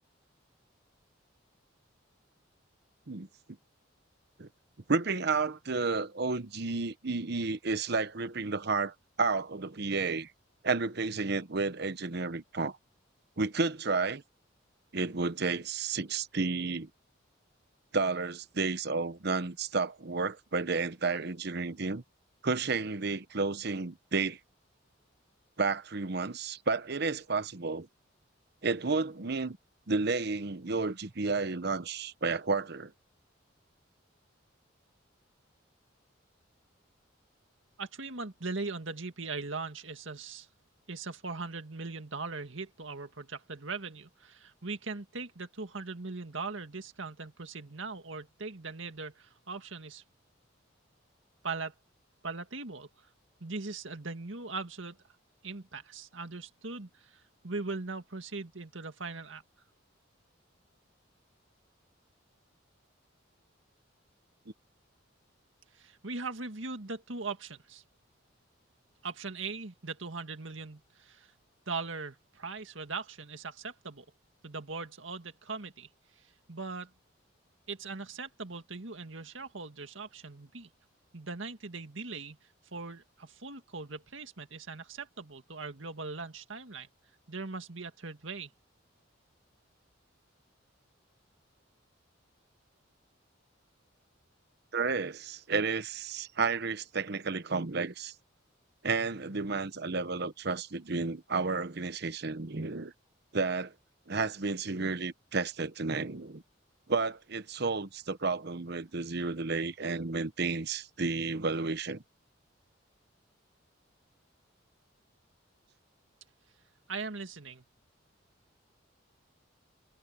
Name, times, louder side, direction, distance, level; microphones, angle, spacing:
voice 1, 4.9-10.3 10.6-12.8 13.4-14.2 14.9-16.9 17.9-22.0 22.4-24.4 25.6-27.9 28.6-29.6 29.9-32.9 94.7-98.1 98.8-102.9 103.3-103.7 104.1-106.4 106.9-112.0, right 4 dB, 55° right, 1.0 m, -31 dB
voice 2, 37.8-40.5 40.9-50.0 51.4-51.7 52.2-52.9 53.4-55.0 55.4-59.4 65.7-67.8 69.0-71.3 71.7-74.0 74.4-75.9 76.5-76.9 77.7-80.7 81.1-82.4 82.7-86.9 87.3-88.5 116.9-117.6, right 3 dB, 75° right, 2.0 m, -40 dB
head